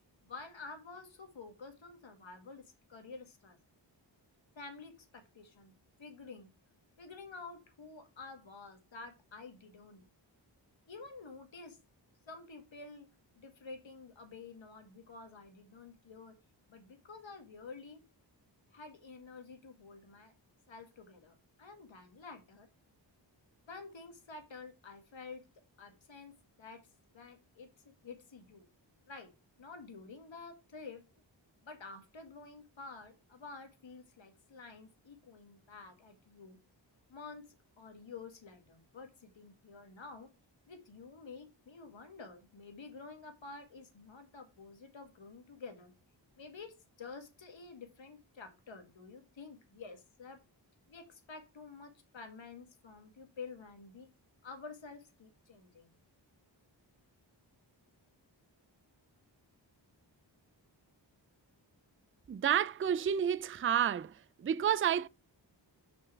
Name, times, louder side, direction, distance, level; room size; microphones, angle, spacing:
voice 1, 0.2-2.6 2.9-3.6 4.6-5.7 6.0-6.5 7.0-10.0 10.9-11.8 12.3-13.1 13.3-16.4 16.7-18.0 18.7-20.3 20.7-22.7 23.7-25.4 25.8-26.3 26.6-26.8 27.1-27.7 28.0-28.6 29.1-29.3 29.6-31.0 31.6-36.6 37.1-37.4 37.8-40.3 40.7-45.9 46.4-50.4 50.9-54.1 54.4-55.9, left 4 dB, 80° left, 1.9 m, -50 dB
voice 2, 62.3-64.1 64.4-65.1, right 9 dB, 30° right, 0.4 m, -30 dB
7.1 x 5.1 x 4.5 m
wide cardioid pair, 70°, 45 cm